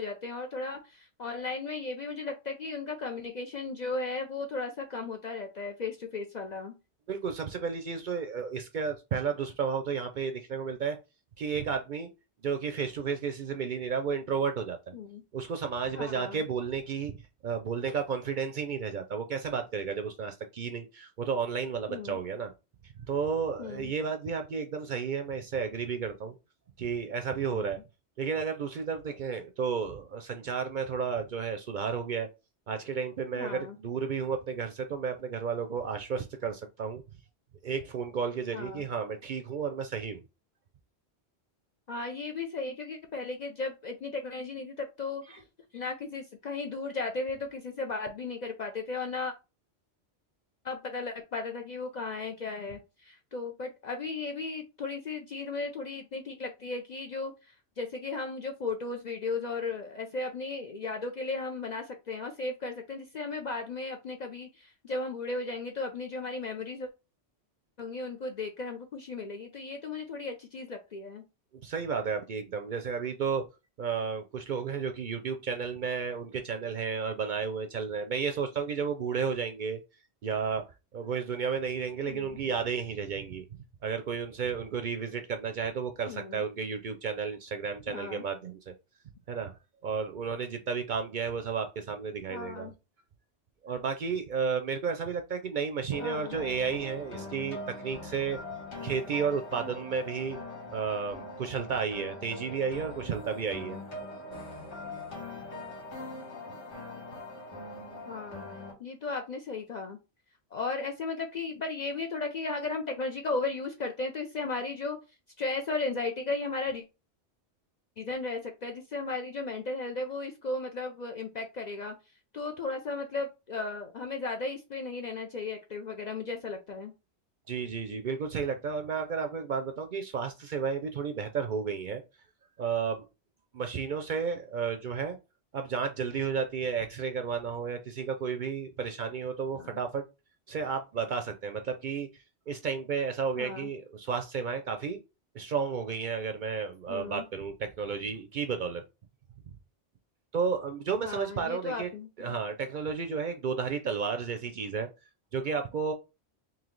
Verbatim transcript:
जाते हैं और थोड़ा ऑनलाइन में ये भी मुझे लगता है कि उनका कम्युनिकेशन जो है वो थोड़ा-सा कम होता रहता है फेस टू फेस वाला। बिल्कुल, सबसे पहली चीज़ तो अ, इसका पहला दुष्प्रभाव तो यहाँ पे दिखने को मिलता है कि एक आदमी जो कि फेस टू फेस किसी से मिल ही नहीं रहा, वो इंट्रोवर्ट हो जाता है। हुँ। उसको समाज में जाके हाँ। बोलने की अ, बोलने का कॉन्फिडेंस ही नहीं रह जाता। वो कैसे बात करेगा जब उसने आज तक की नहीं? वो तो ऑनलाइन वाला बच्चा हो हुँ। गया ना। तो हुँ। ये बात भी आपकी एकदम सही है, मैं इससे एग्री भी करता हूँ कि ऐसा भी हो रहा है। लेकिन अगर दूसरी तरफ देखें तो संचार में थोड़ा जो है सुधार हो गया है। आज के टाइम पे मैं अगर हाँ। दूर भी हूँ अपने घर से तो मैं अपने घरवालों को आश्वस्त कर सकता हूँ, एक फ़ोन कॉल के ज़रिए कि हाँ। हाँ, मैं ठीक हूँ और मैं सही हूँ। हाँ, ये भी सही है क्योंकि पहले के जब इतनी टेक्नोलॉजी नहीं थी तब तो ना किसी से कहीं दूर जाते थे तो किसी से बात भी नहीं कर पाते थे और ना अब पता लग पाता था कि वो कहाँ है, क्या है। तो बट अभी ये भी थोड़ी-सी चीज़ मुझे थोड़ी इतनी ठीक लगती है कि जो जैसे कि हम जो फ़ोटोज़, वीडियोज़ और ऐसे अपनी यादों के लिए हम बना सकते हैं और सेव कर सकते हैं, जिससे हमें बाद में अपने कभी जब हम बूढ़े हो जाएँगे तो अपनी जो हमारी मेमोरीज़ होंगी उनको देखकर हमको खुशी मिलेगी। तो ये तो मुझे थोड़ी अच्छी चीज़ लगती है। सही बात है आपकी एकदम। जैसे अभी तो अ, कुछ लोग हैं जो कि यूट्यूब चैनल में उनके चैनल हैं और बनाए हुए चल रहे हैं। मैं ये सोचता हूँ कि जब वो बूढ़े हो जाएँगे या वो इस दुनिया में नहीं रहेंगे लेकिन हुँ। उनकी यादें यहीं रह जाएँगी। अगर कोई उनसे उनको रिविज़िट करना चाहे तो वो कर सकता है हुँ। उनके यूट्यूब चैनल, इंस्टाग्राम चैनल के हाँ। माध्यम से, है ना? और उन्होंने जितना भी काम किया है वो सब आपके सामने दिखाई देगा। हाँ। और बाकी अ, मेरे को ऐसा भी लगता है कि नई मशीनें और जो हाँ। एआई है इसकी तकनीक से खेती और उत्पादन में भी अ, कुशलता आई है, तेज़ी भी आई है और कुशलता भी आई है। हाँ, ये तो आपने सही कहा। और ऐसे मतलब कि पर ये भी थोड़ा कि अगर हम टेक्नोलॉजी का ओवर यूज़ करते हैं तो इससे हमारी जो स्ट्रेस और एंग्ज़ायटी का ये हमारा री रीज़न रह सकता है जिससे हमारी जो मेंटल हेल्थ है वो इसको मतलब इम्पैक्ट करेगा। तो थोड़ा-सा मतलब अ, हमें ज़्यादा इस पे नहीं रहना चाहिए एक्टिव वगैरह, मुझे ऐसा लगता है। जी, जी, जी, बिल्कुल सही लगता है और मैं अगर आपको एक बात बताऊँ कि स्वास्थ्य सेवाएँ भी थोड़ी बेहतर हो गई हैं। अ, मशीनों से अ, जो है अब जाँच जल्दी हो जाती है, एक्स-रे करवाना हो या किसी का कोई भी परेशानी हो तो वो हाँ। फटाफट से आप बता सकते हैं। मतलब कि इस टाइम पे ऐसा हो गया है हाँ। कि स्वास्थ्य सेवाएँ काफ़ी स्ट्रॉन्ग हो गई हैं अगर मैं अ, हुँ। बात करूँ टेक्नोलॉजी की बदौलत। तो अ, जो मैं समझ हाँ, पा रहा ये हूँ तो देखिए आपने हाँ, टेक्नोलॉजी जो है एक दो-धारी तलवार जैसी चीज़ है, जो कि आपको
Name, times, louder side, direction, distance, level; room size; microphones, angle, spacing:
voice 1, 0.0-6.8 14.9-15.2 15.9-16.4 21.9-22.2 23.6-23.9 27.4-27.7 33.3-33.8 38.5-38.9 41.9-45.4 45.7-49.3 50.6-66.9 67.8-71.2 82.0-82.4 86.1-86.4 87.9-88.2 92.3-92.7 96.0-96.4 108.1-108.5 108.8-110.0 110.5-115.0 115.4-116.8 118.0-121.9 122.3-126.9 139.5-139.8 143.3-143.7 146.9-147.3 151.0-152.3, left 3 dB, 55° left, 0.5 m, -35 dB
voice 2, 7.1-11.0 11.4-12.1 12.4-14.9 15.3-17.1 17.4-22.5 23.1-26.3 26.8-27.8 28.2-32.3 32.7-37.0 37.6-40.2 45.3-45.4 71.6-73.4 73.8-79.8 80.2-83.4 83.8-88.7 89.3-89.6 89.8-92.7 93.6-98.4 98.8-100.4 100.7-103.8 127.5-132.0 132.6-133.0 133.5-135.2 135.5-140.0 140.5-142.1 142.5-145.0 145.3-148.8 150.3-151.9 152.2-154.9 155.3-155.9, right 6 dB, 60° right, 0.5 m, -32 dB
sound 1, 95.9-108.7, left 2 dB, 85° left, 2.2 m, -42 dB
3.9 x 3.0 x 3.1 m
omnidirectional pair, 1.1 m